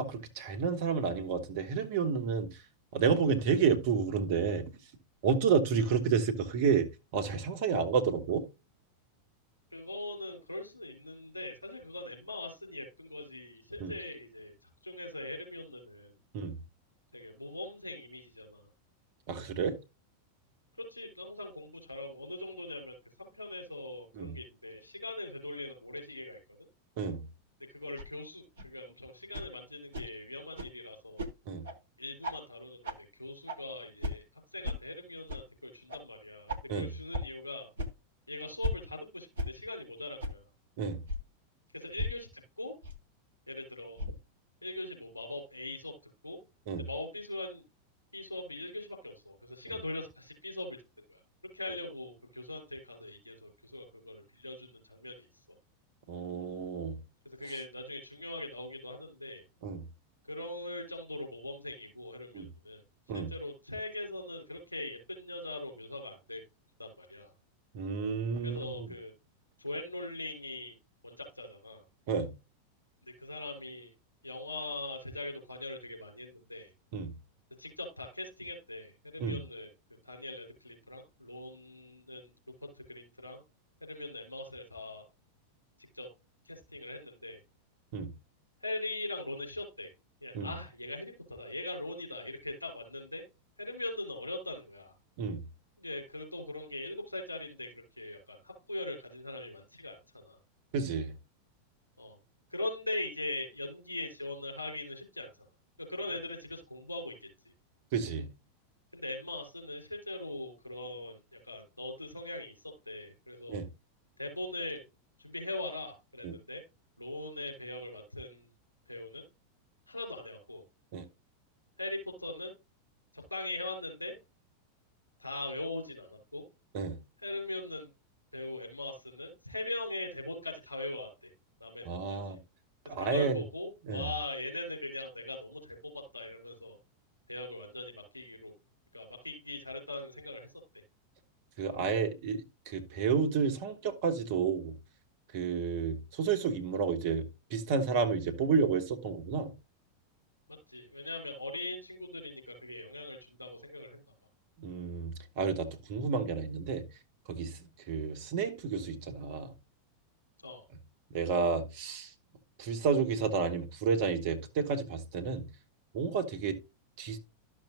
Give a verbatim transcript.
그렇게 잘난 사람은 아닌 것 같은데 헤르미온느는 아, 내가 보기엔 되게 예쁘고 그런데 어쩌다 둘이 그렇게 됐을까 그게 아, 잘 상상이 안 가더라고. 그거는 그럴 수도 있는데 사실 그건 엠마 왓슨이 예쁜 거지. 음, 실제 이제 작중에서 헤르미온느는 음. 되게 모범생 이미지잖아. 아 그래? 그렇지. 항상 공부 잘하고 어느 정도냐면 그 삼 편에서 그런 음, 게 있대. 시간을 되돌리는 모래시계가 있거든. 음, 근데 그걸 교수 그러니까 엄청 시간을 만드는 게 위험한 일이라서 음, 일부만 다루는데 교수가 이제 학생한테 헤르미온한테 그걸 준단 말이야. 근데 그걸 음, 주는 이유가 얘가 수업을 다 듣고 싶은데 시간이 모자란 거야. 음, 그래서 일 교시 듣고 예를 들어 일 교시 뭐 마법 A 수업 듣고 근데 음, 마법 B 수한 B 수업이 일 교시밖에 없어. 그래서 시간 돌려서 다시 B 수업을 듣는 거야. 그렇게 하려고 그 교수한테 가서 얘기해서 교수가 그걸 빌려주는 장면이 있어. 어, 그래서 그게 나중에 중요하게 나오기도 하는데 음, 그럴 정도로 모범생이고 음, 헤르미온은 음, 실제로 책에서는 그렇게 예쁜 여자로 묘사가 안 됐단 말이야. 그래서 음, 그 조앤 롤링이 원작자잖아. 네, 근데 그 사람이 영화 제작에도 관여를 되게 많이 했는데 음, 직접 다 캐스팅했대. 음, 헤르미온을 그 다니엘 레드클리프랑 론은 루퍼트 그린트랑 헤르미온은 엠마 왓슨을 다 직접 캐스팅을 했는데 음, 해리랑 론은 쉬었대. 예, 음, 아 얘가 해리포터다 얘가 론이다 이렇게 딱 왔는데 헤르미온은 어려웠다는 거야. 음, 이게 그래도 그런 게 일곱 살짜리인데 그렇게 약간 학구열을 가진 사람이 많지가 않잖아. 그지? 어 그런데 이제 연기에 지원을 하기는 쉽지 않잖아. 그러니까 그런 애들은 집에서 공부하고 있겠지. 그지? 근데 엠마 왓슨은 실제로 그런 약간 너드 성향이 있었대. 그래서 예, 대본을 준비해와라 음, 그랬는데 론의 배역을 맡은 배우는 하나도 안 해왔고 예, 해리포터는 적당히 해왔는데 다 외워오진 않았고 예, 헤르미온은 배우 엠마 왓슨은 세 명의 대본까지 다 외워왔대. 남의 아, 그걸 아예, 보고 예, 와 얘네는 그냥 내가 너무 잘 뽑았다 이러면서 배역을 완전히 맡기기로 그러니까 맡기기 잘했다는 생각을 했었대. 그 아예 이- 그 배우들 성격까지도 그 소설 속 인물하고 이제 비슷한 사람을 이제 뽑으려고 했었던 거구나. 맞지? 왜냐하면 어린 친구들이니까 그게 영향을 준다고 생각을 했나 봐. 음, 아, 그리고 나 또 궁금한 게 하나 있는데 거기 스, 그 스네이프 교수 있잖아. 어, 내가 불사조 기사단 아니면 불회장 이제 그때까지 봤을 때는 뭔가 되게 뒤,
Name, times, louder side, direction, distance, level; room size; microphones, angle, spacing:
voice 1, 0.0-2.6 2.9-4.6 5.2-6.9 7.1-8.4 13.8-13.9 16.3-16.6 19.3-19.8 24.2-24.3 27.0-27.2 31.5-31.6 36.7-36.9 40.8-41.0 46.7-46.8 56.1-57.0 59.6-59.8 62.3-62.5 63.1-63.3 67.7-68.9 72.1-72.3 76.9-77.1 79.2-79.4 87.9-88.1 90.3-90.5 95.2-95.4 100.7-101.1 107.9-108.3 113.5-113.7 116.2-116.3 120.9-121.0 126.7-127.0 131.8-132.4 132.9-133.4 133.9-134.1 141.6-144.7 145.3-147.2 147.5-149.5 154.6-156.8 157.3-157.6 157.9-159.5 161.1-162.1 162.6-165.5 165.9-166.6 167.0-167.2, right 5 dB, 50° right, 1.4 m, -30 dB
voice 2, 9.7-14.5 14.8-16.1 17.1-18.7 20.8-26.4 27.7-31.3 32.0-34.2 34.5-37.7 38.3-40.5 41.7-42.7 43.5-44.0 44.6-45.9 46.2-46.4 46.8-47.6 48.1-50.8 51.1-51.2 51.5-55.6 57.2-59.4 60.3-62.8 63.1-66.4 66.8-67.3 68.4-69.1 69.6-70.8 71.0-71.8 73.0-73.9 74.2-76.7 77.6-79.7 80.0-82.3 82.7-83.4 83.8-85.0 85.9-86.1 86.5-87.4 88.6-89.9 90.2-93.2 93.6-95.0 95.8-100.4 102.0-102.2 102.5-105.3 105.8-107.3 108.9-112.5 112.9-113.6 114.2-114.8 115.2-116.6 117.0-118.5 118.9-119.3 119.9-120.6 121.8-122.5 123.1-124.2 125.2-126.4 127.2-127.9 128.3-131.3 131.6-132.4 132.9-136.8 137.3-138.5 138.9-140.5 150.7-154.0 160.4-160.6, left 2 dB, 80° left, 3.8 m, -41 dB
sound 1, 28.0-28.1 28.6-28.7 29.3-29.5 29.9-30.1 30.5-30.7 31.2-31.3 31.6-31.8 32.2-32.4 32.8-33.0 33.5-33.6 34.0-34.1 34.6-34.8 35.3-35.4 35.9-36.0 36.5-36.6 37.1-37.2 37.8-37.9 38.6-38.7 39.4-39.5 40.2-40.3 41.1-41.2 42.0-42.1 42.8-42.9 44.0-44.2, left 1 dB, 70° right, 1.2 m, -34 dB
12.5 x 6.5 x 2.5 m
figure-of-eight pair, 90°, 0 cm